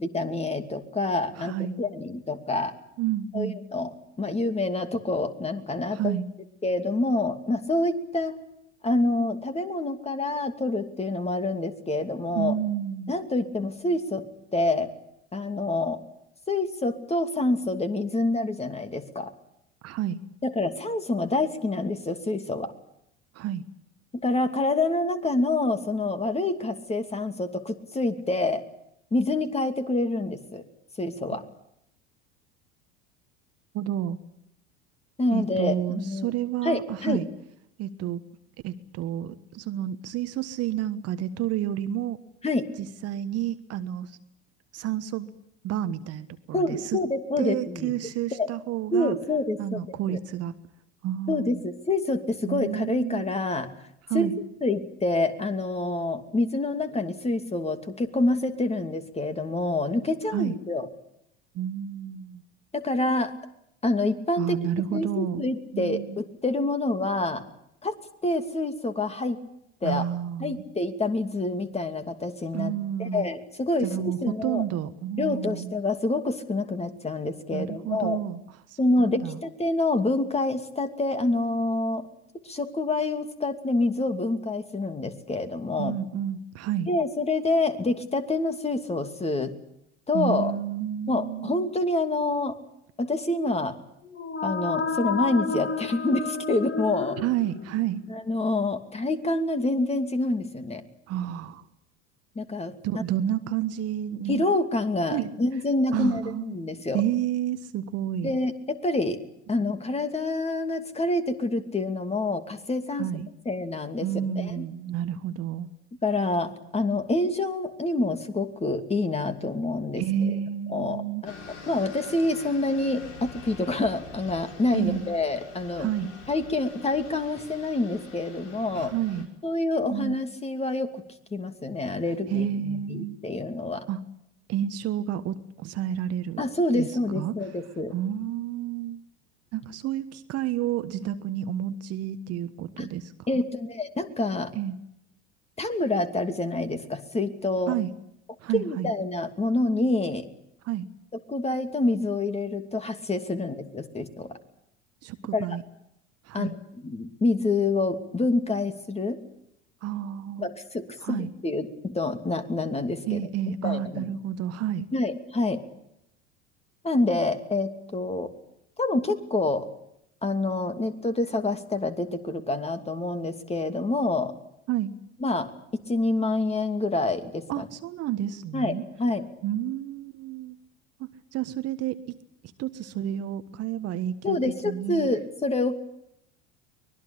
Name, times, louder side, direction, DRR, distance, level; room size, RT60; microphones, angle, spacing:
voice 1, 0.0-2.7 3.3-3.9 4.2-6.1 6.6-8.4 8.8-12.6 13.1-14.2 14.5-14.9 15.3-16.0 16.5-19.3 20.4-22.7 24.2-28.6 29.1-30.6 31.0-31.4 35.2-36.3 36.6-37.2 42.4-42.6 46.5-47.9 48.3-48.5 48.9-49.8 50.1-50.2 51.3-53.7 54.1-54.3 54.6-60.9 62.7-63.3 63.8-64.6 64.9-67.4 67.8-68.0 68.2-69.4 69.8-70.0 70.4-72.7 73.0-74.6 75.2-78.2 78.8-82.1 82.4-86.0 86.9-89.5 90.1-90.5 91.1-92.6 93.0-93.8 94.4-97.2 98.1-100.8 102.4-102.8 104.3-107.0 108.2-109.2 109.5-113.1 113.5-114.1 114.4-114.7 116.0-120.4 120.7-121.4 121.7-125.9 126.3-128.9 129.4-131.0 131.3-133.8 136.4-137.9 142.8-142.9 143.3-144.5 145.6-147.8 148.5-150.3 151.3-154.3 155.3-155.5 156.3-156.6 156.8-159.2 160.4-163.2 163.6-164.1 164.9-165.6 166.8-168.3 168.8-169.7 170.2-174.3 175.2-175.5 175.9-177.7 178.5-179.2 184.2-185.8, left 2 dB, 15° left, 9 dB, 2.7 m, -27 dB
voice 2, 1.4-1.8 3.0-3.6 5.9-6.3 12.3-13.1 19.8-20.2 23.3-23.6 33.7-34.2 35.3-37.3 37.8-38.2 38.6-42.2 42.8-44.2 44.7-45.3 45.6-47.0 47.4-49.2 49.6-50.5 51.0-51.6 52.5-53.3 54.1-54.3 60.3-60.6 61.5-62.4 64.4-66.2 69.8-70.6 72.5-73.3 73.8-75.7 77.5-78.4 78.7-79.4 85.8-86.9 90.1-91.7 97.2-98.0 101.1-101.6 102.8-104.4 105.1-105.3 105.9-106.6 106.9-108.4 113.0-113.3 114.0-115.7 120.0-121.2 124.7-125.1 125.8-126.1 128.7-129.3 129.9-130.3 132.3-133.2 133.9-134.0 134.5-136.4 136.7-136.9 137.1-137.4 137.9-139.0 139.5-143.4 144.5-144.8 147.7-147.9 148.4-148.9 150.6-150.9 155.0-155.6 156.2-156.6 159.8-160.5 161.0-161.3 163.1-164.9 174.7-174.9 177.5-178.8 179.4-180.5 181.0-182.2 182.6-184.4 184.6-185.1, right 11 dB, 45° right, 12 dB, 1.4 m, -30 dB
sound 1, 94.0-97.9, left 4 dB, 30° left, 2.7 m, -31 dB
sound 2, 121.2-129.2, left 4 dB, 70° left, 5.1 m, -45 dB
24.0 x 20.5 x 8.6 m, 0.76 s
figure-of-eight pair, 75°, 35 cm